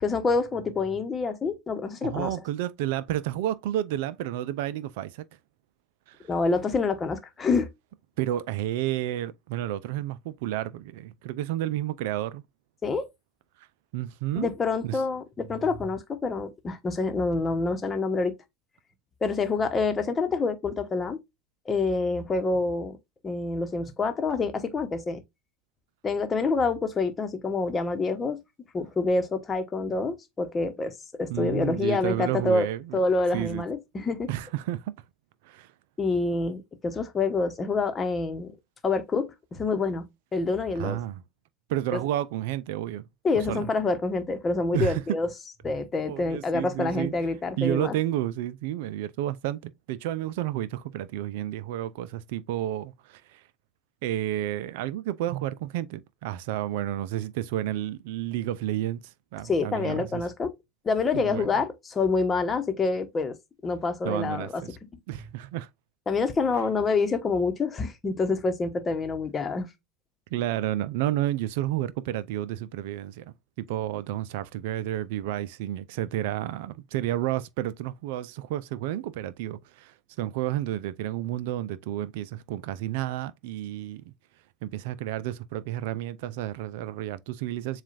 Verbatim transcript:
que son juegos como tipo indie, así. No, no sé si lo Oh, conoces. Cult of the Lamb, pero te has jugado Cult of the Lamb, pero no The Binding of Isaac. No, el otro sí no lo conozco. Pero, eh, bueno, el otro es el más popular, porque creo que son del mismo creador. ¿Sí? De Ujú. Es- pronto, de pronto lo conozco, pero ah, no sé, no, no, no me suena el nombre ahorita. Pero sí, juga- eh, recientemente jugué Cult of the Lamb. Eh, juego eh, los Sims cuatro, así, así como empecé. Tengo, también he jugado pues, jueguitos así como ya más viejos. Ju- Jugué Soul Tycoon dos porque pues estudio Mm, sí, yo biología, me también me lo encanta todo, jugué. todo lo de los Sí, sí. animales. ¿Y qué otros juegos? He jugado en Overcooked, ese es muy bueno, el uno y el dos. Ah, pero tú lo has jugado con gente, obvio, Sí, o esos son sola. para jugar con gente, pero son muy divertidos. Te, te- te Obvio, sí, agarras con sí, la sí. gente a gritarte Y y yo lo demás. tengo, sí, sí, me divierto bastante. De hecho, a mí me gustan los jueguitos cooperativos. Hoy en día juego cosas tipo eh, algo que pueda jugar con gente. Hasta, bueno, no sé si te suena el League of Legends. A mí Sí, también a también lo veces conozco. También lo llegué a juego. jugar, soy muy mala, así que pues no paso Lo de la abandonaste. básica. También es que no, no me vicio como muchos, entonces pues siempre termino humillada. Claro, no. No, no, yo suelo jugar cooperativos de supervivencia. Tipo Don't Starve Together, Be Rising, etcétera. Sería Rust, pero tú no has jugado esos juegos, se juegan en cooperativo. Son juegos en donde te tiran un mundo donde tú empiezas con casi nada y empiezas a crear de tus propias herramientas, a desarrollar tu civilización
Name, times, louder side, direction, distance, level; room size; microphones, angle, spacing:
voice 1, 0.0-2.4 6.3-7.7 12.8-13.0 14.4-18.3 19.2-21.2 21.7-23.0 23.2-25.2 26.0-28.4 28.7-32.7 32.9-34.3 36.0-38.5 38.8-40.1 40.3-41.0 41.9-42.0 43.2-45.3 45.6-47.9 59.4-60.5 60.8-63.4 63.6-64.6 66.1-69.7, left 3 dB, 25° left, 1.0 m, -27 dB
voice 2, 2.0-5.2 6.1-6.2 8.2-12.4 13.9-14.5 14.8-15.0 31.3-33.0 33.3-33.6 34.3-34.9 35.4-35.7 40.8-41.2 41.7-43.0 43.5-43.7 44.7-45.0 46.0-47.1 47.6-53.4 54.0-60.2 61.1-61.5 64.0-64.8 65.1-65.7 70.3-84.1 84.6-87.8, right 13 dB, 65° right, 0.4 m, -31 dB
7.2 x 2.4 x 2.5 m
hypercardioid pair, 85°, 0 cm